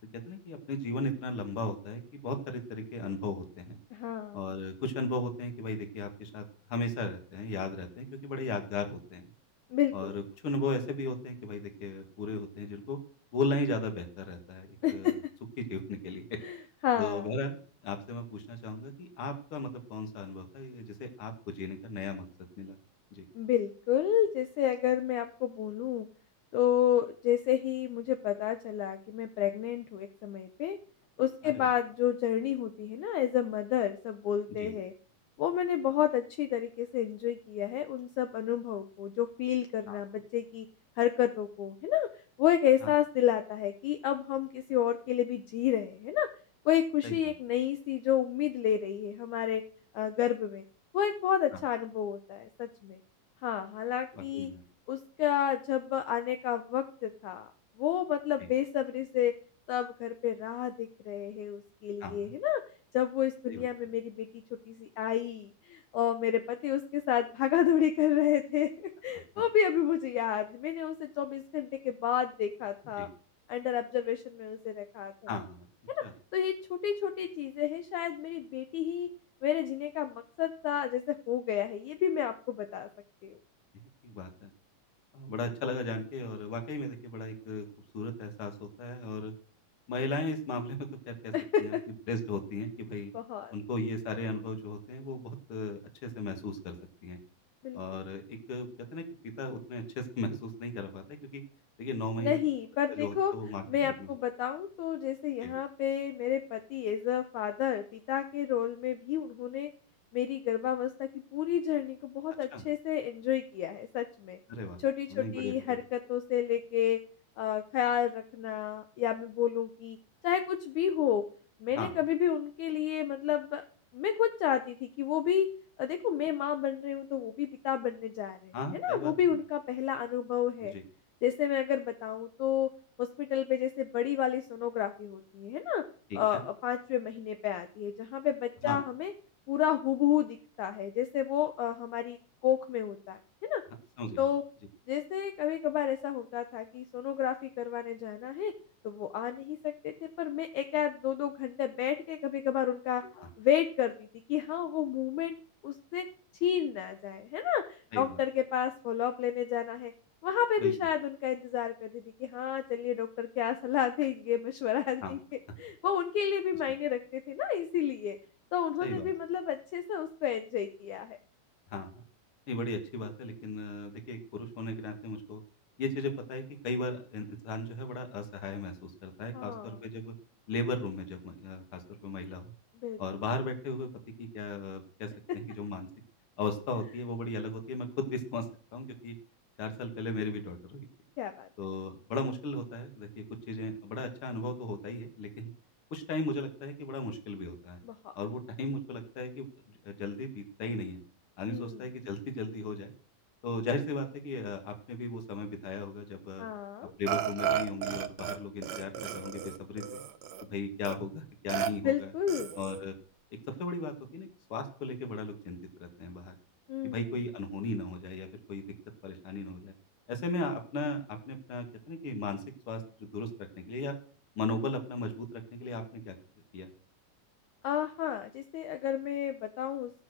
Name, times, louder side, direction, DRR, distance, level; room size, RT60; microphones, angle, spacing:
voice 1, 0.3-3.8 4.3-6.4 6.7-9.3 9.9-13.0 13.3-15.2 15.6-16.2 17.0-17.6 17.8-22.8 23.1-23.3 31.5-31.7 34.6-34.7 39.9-40.0 42.8-42.9 47.0-47.1 51.5-51.6 54.1-54.6 58.4-58.5 62.0-62.3 63.5-63.6 73.0-73.1 75.3-75.7 76.0-76.1 84.0-84.5 85.1-87.7 87.9-89.3 89.9-90.8 91.1-91.3 91.6-91.8 92.1-93.1 93.5-96.8 97.0-97.2 97.7-101.4 101.8-102.4 102.9-104.1 105.4-105.5 112.5-112.6 114.5-114.8 115.1-115.8 121.8-121.9 128.5-129.1 130.6-130.8 136.1-136.4 138.6-138.8 144.0-144.3 153.0-153.3 157.9-158.2 160.6-160.7 165.0-165.2 168.8-169.1 171.7-172.0 172.5-175.4 175.8-180.1 180.5-182.5 183.0-183.9 184.2-185.9 186.4-188.5 188.7-189.2 189.6-190.9 191.6-195.5 195.9-197.8 198.2-199.5 199.8-201.0 201.4-202.9 203.4-206.5 207.0-210.0 210.5-212.1 212.6-212.9 213.6-216.3 216.8-218.7 219.0-219.7 220.1-223.9 224.4-226.2 226.5-226.7, left 2 dB, 50° left, 7 dB, 2.0 m, -36 dB
voice 2, 3.9-4.4 9.7-10.1 14.8-15.1 16.4-16.6 16.8-17.3 23.4-26.1 26.5-30.8 31.2-34.9 35.4-40.7 41.0-42.1 42.4-46.3 46.7-49.6 49.9-50.6 50.9-53.0 53.4-54.5 54.9-57.5 57.8-59.3 59.7-62.6 62.9-64.3 64.7-73.1 73.5-75.4 75.9-76.0 76.3-79.1 79.4-82.9 83.2-83.4 91.3-91.8 93.1-93.5 97.6-97.8 102.2-103.3 103.7-109.7 110.1-114.4 114.8-117.0 117.4-120.0 120.2-121.2 121.6-123.6 123.9-125.5 125.8-130.7 131.2-132.7 133.0-135.8 136.2-139.1 139.5-142.2 142.4-143.6 144.2-144.4 144.9-148.5 148.8-153.0 153.4-155.4 155.6-156.1 156.4-159.9 160.2-165.2 165.6-168.2 168.5-171.2 179.3-179.8 182.8-183.0 191.2-191.5 197.8-198.0 201.5-201.8 206.4-206.9 211.8-212.5 216.7-217.0 227.6-229.9, left 11 dB, 75° left, 9 dB, 1.9 m, -30 dB
Burping eructation, 207.1-208.4 208.6-210.5 210.8-211.0 211.5-211.7 212.3-212.8, right 9 dB, 70° right, 1.8 m, -33 dB
16.5 x 6.3 x 6.3 m, 0.44 s
omnidirectional pair, 4.0 m